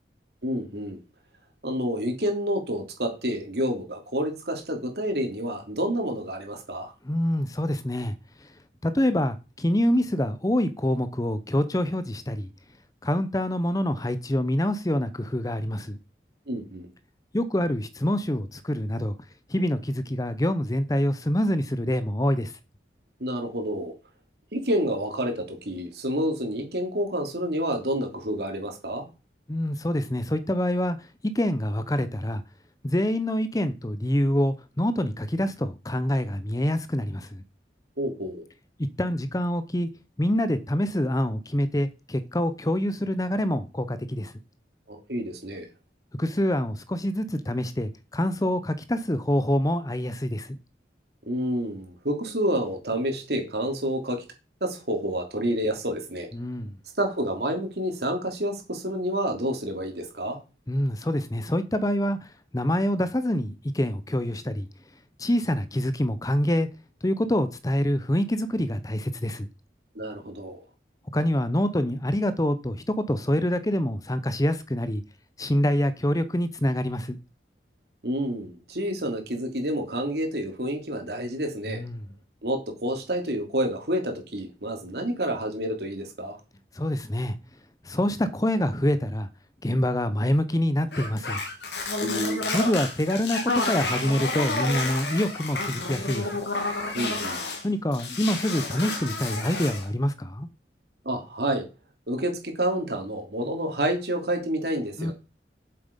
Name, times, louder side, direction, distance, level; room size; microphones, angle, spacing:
voice 1, 0.4-1.0 1.6-6.9 16.5-16.9 23.2-23.9 24.5-29.0 38.0-38.4 44.9-45.7 51.3-54.2 54.6-56.3 57.0-60.4 69.9-70.6 78.0-81.8 82.4-86.4 92.0-92.4 96.9-97.4 101.0-101.6 102.1-105.1, equal, 65° right, 2.9 m, -29 dB
voice 2, 7.0-8.2 8.4-8.5 8.8-12.5 13.0-16.0 17.3-19.1 19.5-22.5 29.5-32.4 32.8-37.4 38.8-39.9 40.2-44.3 46.1-50.6 56.3-56.7 60.7-64.7 65.2-66.7 67.0-69.5 71.1-75.0 75.4-77.2 81.7-82.0 86.7-87.4 87.8-89.3 89.6-91.4 92.5-96.3 97.6-100.5 105.0-105.1, left 1 dB, 20° left, 0.7 m, -26 dB
sound 1, 90.9-97.6 97.9-99.9, left 3 dB, 80° left, 2.3 m, -30 dB
7.7 x 7.3 x 5.3 m
head